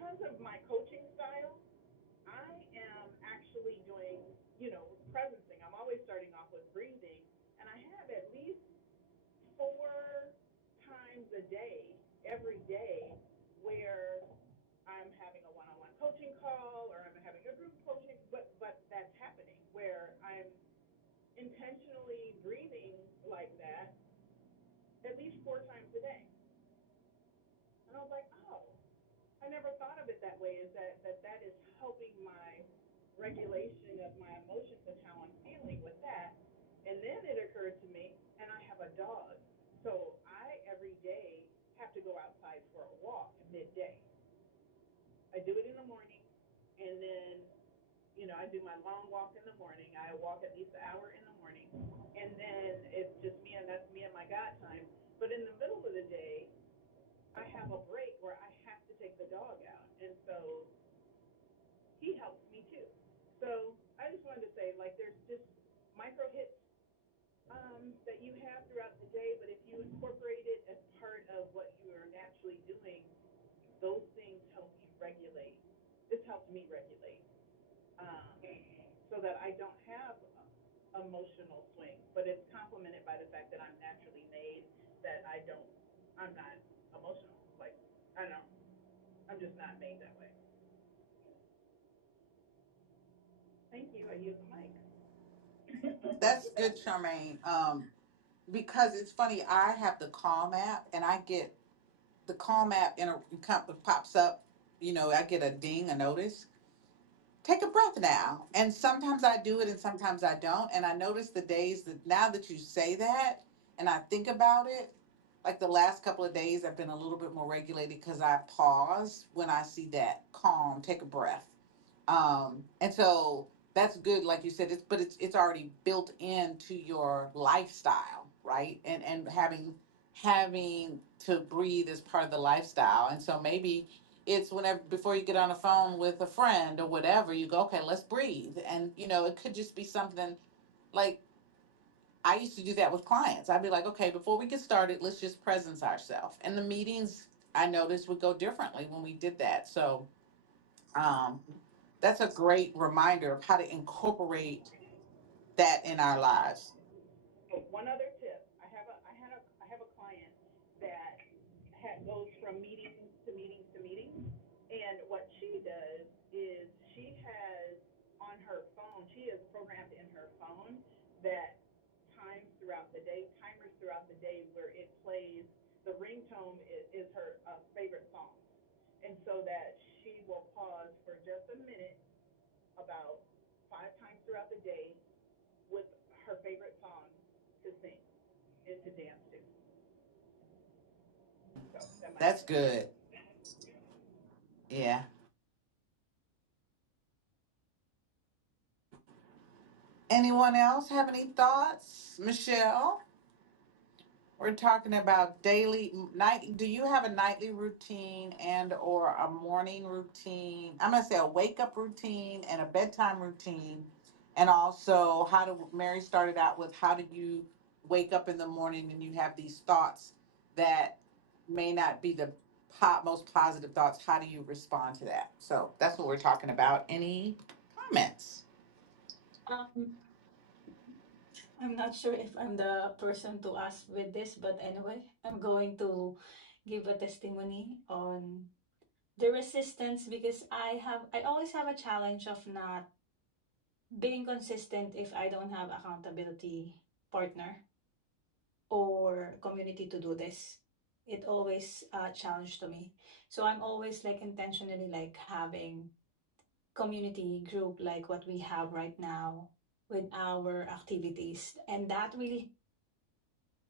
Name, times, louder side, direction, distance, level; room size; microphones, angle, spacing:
voice 1, 0.0-66.5 67.4-95.4 95.7-96.9 154.0-155.6 156.0-156.4 156.8-194.3, right 5 dB, 90° right, 1.3 m, -47 dB
voice 2, 96.2-97.9 98.5-101.5 102.4-104.3 104.8-106.4 107.4-113.4 113.8-114.9 115.4-121.4 122.1-123.4 123.8-129.7 130.2-133.9 134.3-140.3 140.9-141.1 142.2-147.2 147.5-150.0 150.9-151.6 152.0-154.6 155.6-156.7 191.6-191.7 192.2-192.8 193.4-193.5 194.7-195.1 200.1-203.0 204.4-213.9 214.4-217.4 217.8-220.1 220.6-220.9 221.5-222.3 222.7-227.3 227.8-228.4, right 7 dB, 55° right, 0.6 m, -31 dB
voice 3, 229.5-229.9 231.3-238.5 239.2-242.8 243.9-246.7 247.1-247.6 248.7-250.6 251.1-255.9 256.8-259.4 259.9-262.4, right 3 dB, 40° right, 1.1 m, -37 dB
3.0 x 2.2 x 3.6 m
omnidirectional pair, 1.5 m